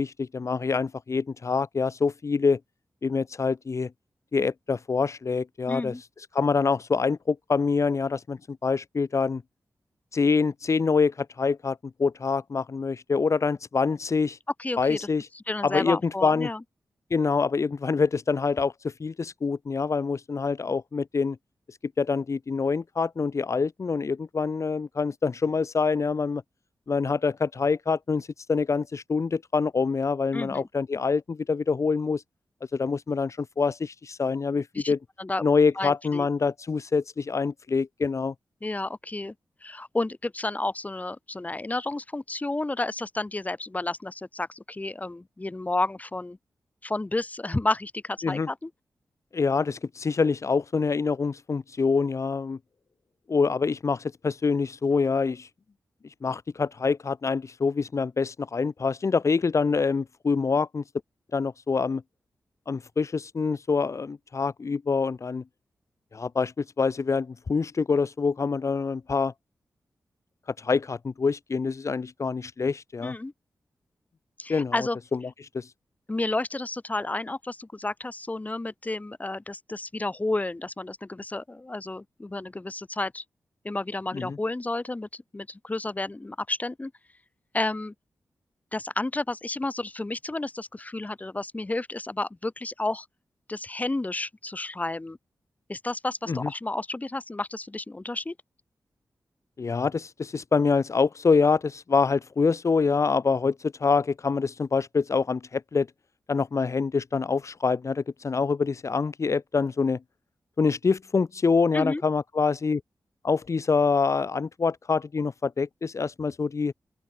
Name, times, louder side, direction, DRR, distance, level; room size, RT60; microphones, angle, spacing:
voice 1, 0.0-2.6 3.0-3.9 4.3-5.9 6.3-9.4 10.1-14.4 14.8-15.3 15.6-16.5 17.1-21.4 21.7-26.4 26.9-32.2 32.7-35.0 35.4-38.3 48.2-48.5 49.3-52.6 53.3-55.5 56.0-60.8 61.3-62.0 62.7-65.4 66.1-69.3 70.5-73.1 74.5-75.2 75.5-75.7 84.1-84.4 96.3-96.5 99.6-105.9 106.3-110.0 110.6-112.8 113.2-116.7, left 4 dB, 50° left, 2.1 m, -25 dB
voice 2, 5.7-6.0 14.6-15.0 15.3-16.6 30.3-30.7 34.7-34.9 35.2-35.4 35.8-36.3 38.6-39.3 39.6-46.4 46.8-48.7 73.0-73.3 74.4-75.0 76.1-83.2 83.6-86.9 87.5-87.9 88.7-93.1 93.5-95.2 95.7-98.3 111.7-112.0, left 2 dB, 25° left, 4.3 m, -31 dB
open air
cardioid pair, 80°, 6 cm